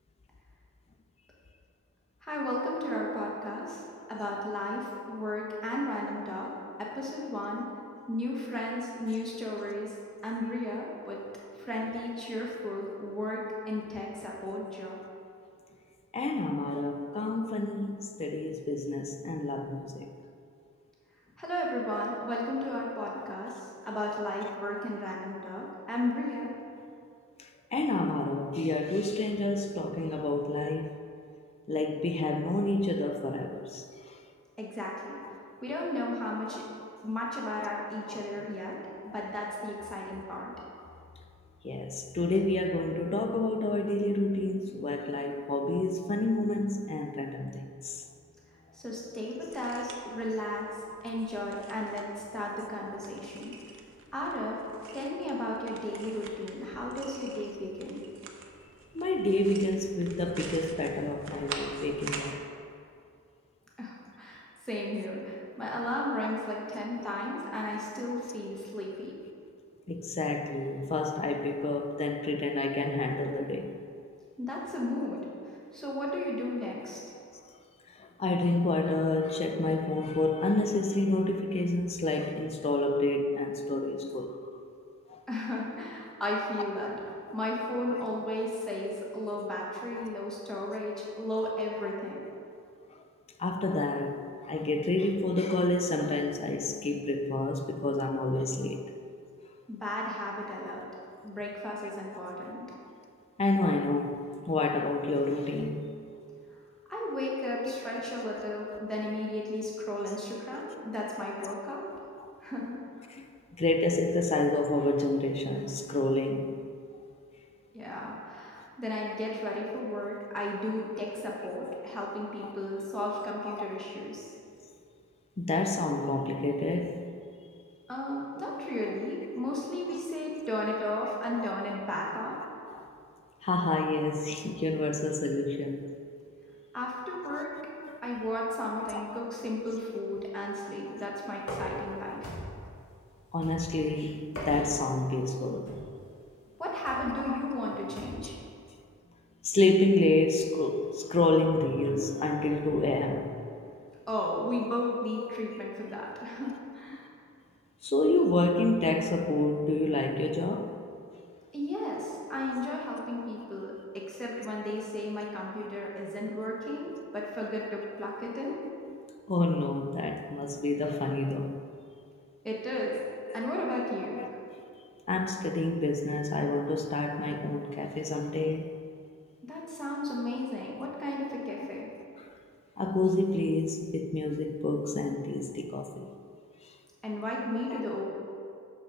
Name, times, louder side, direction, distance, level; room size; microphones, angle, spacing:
voice 1, 2.2-3.8 4.1-6.5 6.8-7.7 8.1-9.9 10.2-11.2 11.6-15.0 21.4-26.5 34.6-36.6 37.0-38.8 39.0-40.5 48.7-50.7 51.0-53.5 54.1-54.6 54.9-58.0 63.8-69.1 74.4-75.2 75.7-77.0 85.3-92.2 99.7-100.8 101.2-102.7 106.9-111.8 112.4-113.1 117.7-124.3 127.9-132.4 136.7-137.5 138.0-142.4 146.6-148.3 154.1-157.1 161.5-168.6 172.4-173.0 173.3-174.2 179.4-181.9 187.0-188.0, left 1 dB, 5° left, 1.2 m, -34 dB
voice 2, 16.1-20.1 23.1-23.3 24.4-24.5 27.4-31.0 31.7-34.2 35.2-35.3 36.8-36.9 37.6-37.7 38.1-38.2 39.1-39.2 39.9-40.0 41.6-48.0 57.5-57.6 58.9-62.4 66.7-66.8 68.2-68.3 69.9-73.8 78.0-84.5 85.1-85.2 86.8-86.9 87.9-88.1 88.8-89.0 90.0-90.1 91.8-91.9 93.4-98.9 102.2-102.3 103.4-105.9 107.6-108.5 109.1-109.2 110.0-110.1 111.4-111.5 112.2-112.3 113.2-113.3 113.6-116.6 118.6-118.7 119.7-119.8 122.4-122.5 123.4-123.6 125.4-127.1 128.5-128.7 129.9-130.0 130.3-130.4 131.0-131.5 132.7-132.9 133.4-136.0 137.3-137.4 137.8-138.0 138.8-139.2 139.6-139.7 140.1-140.3 140.9-141.0 141.8-141.9 143.3-145.8 147.3-147.4 149.4-153.5 155.3-155.4 157.8-160.8 162.3-162.4 168.8-171.6 173.3-173.5 174.2-174.3 174.6-174.7 175.1-178.8 181.6-181.7 182.2-182.3 182.8-186.2 187.7-187.8, left 2 dB, 25° left, 0.4 m, -29 dB
sound 1, 49.5-62.3, right 5 dB, 60° right, 0.7 m, -46 dB
sound 2, 141.4-141.9 142.2-142.7 143.4-143.9 144.2-144.9 145.6-146.0 146.9-147.1 148.0-148.3, equal, 75° left, 1.8 m, -39 dB
6.6 x 6.3 x 4.8 m
head